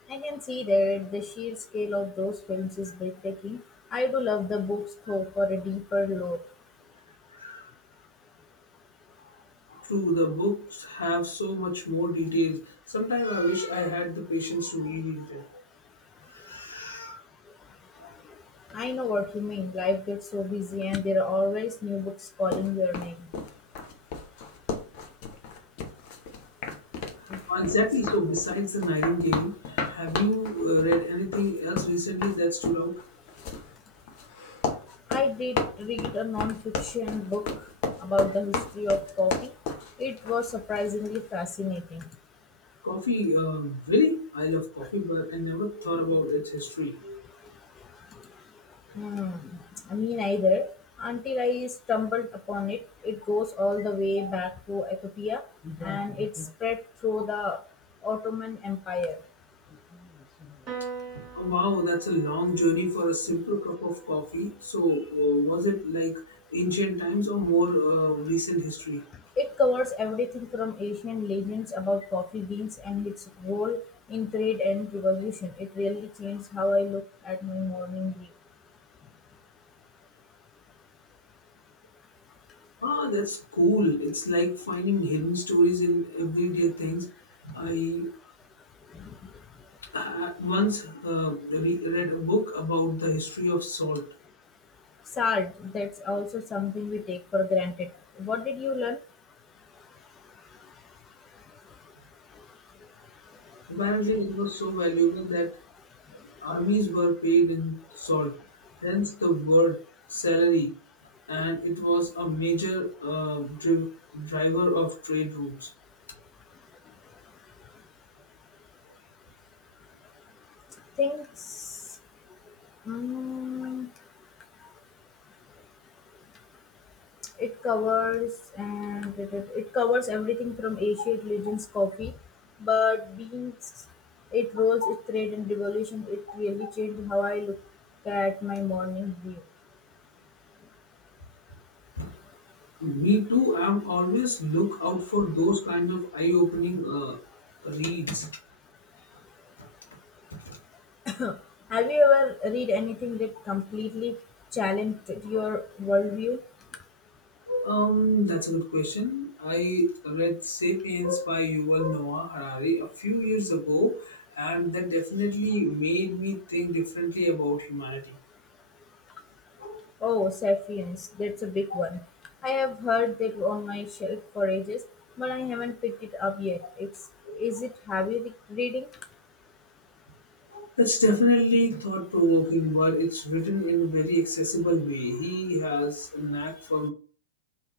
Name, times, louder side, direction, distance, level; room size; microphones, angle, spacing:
voice 1, 0.1-3.6 3.9-6.4 18.7-22.1 22.4-23.2 27.3-27.4 35.1-37.5 38.0-39.5 40.0-42.1 49.0-49.4 49.9-50.7 51.0-57.6 58.0-59.2 69.4-73.1 73.4-73.8 74.1-78.1 95.2-97.9 98.2-99.0 121.0-121.7 122.9-123.9 127.4-128.3 128.6-132.1 132.6-133.5 134.3-137.5 138.1-139.3 151.1-151.3 151.7-154.1 154.5-156.4 170.0-172.0 172.4-174.8 175.2-176.9 177.4-178.2 178.5-178.9, left 4 dB, 20° left, 0.4 m, -29 dB
voice 2, 7.3-7.7 9.7-12.6 12.9-15.4 16.3-17.2 18.0-18.1 27.2-33.0 42.8-47.2 54.2-54.3 61.1-66.1 66.5-69.0 82.8-87.1 87.5-88.1 89.9-94.0 103.7-105.5 106.4-108.4 108.8-109.8 110.1-110.7 111.3-113.9 114.1-115.7 134.8-134.9 142.0-142.1 142.8-147.2 147.6-148.3 149.6-149.7 150.5-150.6 157.5-168.1 169.6-169.8 177.2-177.4 180.5-186.9, left 1 dB, 75° left, 1.1 m, -26 dB
sound 1, 22.5-41.0, left 4 dB, 45° left, 0.8 m, -33 dB
Piano, 60.7-67.3, right 5 dB, 30° right, 1.7 m, -45 dB
3.7 x 2.7 x 4.2 m
figure-of-eight pair, 90°, 0 cm